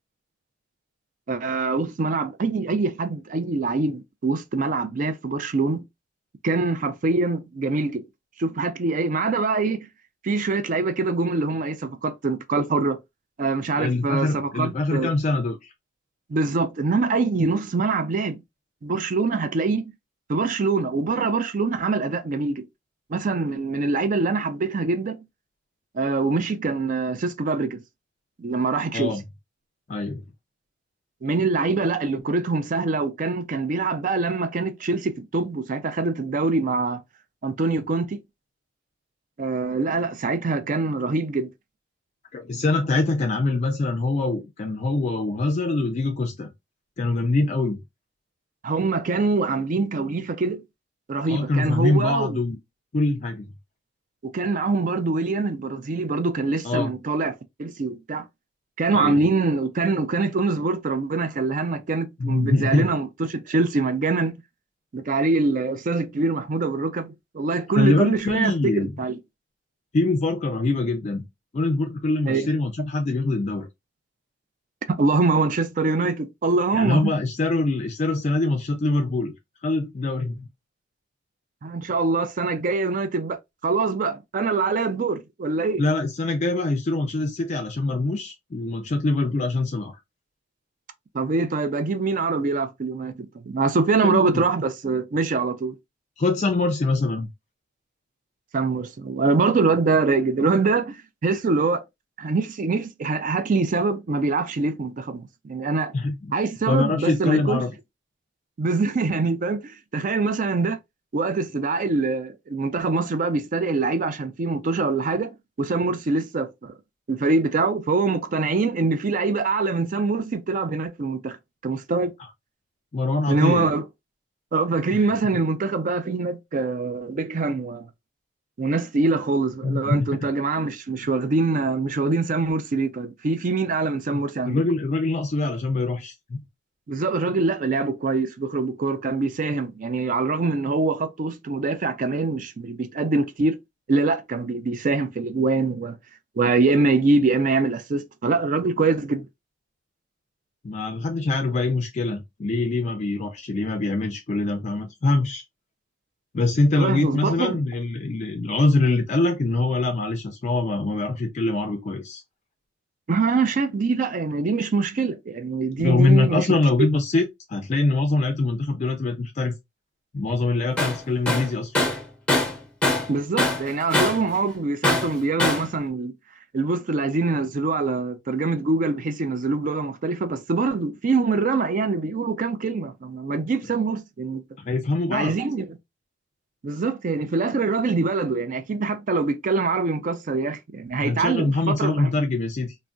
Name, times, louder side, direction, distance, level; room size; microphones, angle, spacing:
voice 1, 1.3-5.8 6.4-8.0 8.4-9.9 10.2-13.0 13.4-15.1 16.3-18.4 18.8-19.8 20.3-22.7 23.1-25.2 25.9-27.8 28.4-29.1 31.2-37.0 37.4-38.2 39.4-41.5 48.6-50.6 51.1-52.4 54.2-58.2 58.8-64.3 64.9-69.2 72.2-72.5 74.9-77.1 81.6-85.8 91.1-95.8 98.5-101.8 102.2-105.9 106.3-107.6 108.6-110.8 111.1-116.7 117.1-121.4 121.6-122.1 123.3-123.8 124.5-127.9 128.6-134.6 136.9-143.5 143.9-146.0 146.4-149.3 156.8-157.6 163.1-166.9 173.1-176.1 176.5-184.4 185.1-185.8 186.6-192.1, right 3 dB, 45° right, 0.4 m, -24 dB
voice 2, 13.8-15.7 28.9-29.2 29.9-30.2 42.3-46.5 47.0-47.8 51.3-52.6 52.9-53.5 56.6-56.9 58.9-59.2 62.2-62.9 67.7-68.9 69.9-71.2 71.5-73.7 76.7-79.3 79.6-80.5 85.8-90.0 94.0-94.4 96.2-97.3 105.9-106.3 106.7-107.7 122.9-123.7 124.9-125.0 129.6-130.2 134.1-136.4 150.6-155.4 156.3-162.2 165.8-169.5 170.1-171.7 184.6-185.3 191.0-192.8, left 2 dB, 40° left, 0.4 m, -24 dB
Tools, 170.8-171.0 171.3-173.1 173.4-174.3 174.8-175.7, left 2 dB, 5° left, 0.9 m, -23 dB
3.4 x 2.1 x 2.4 m
head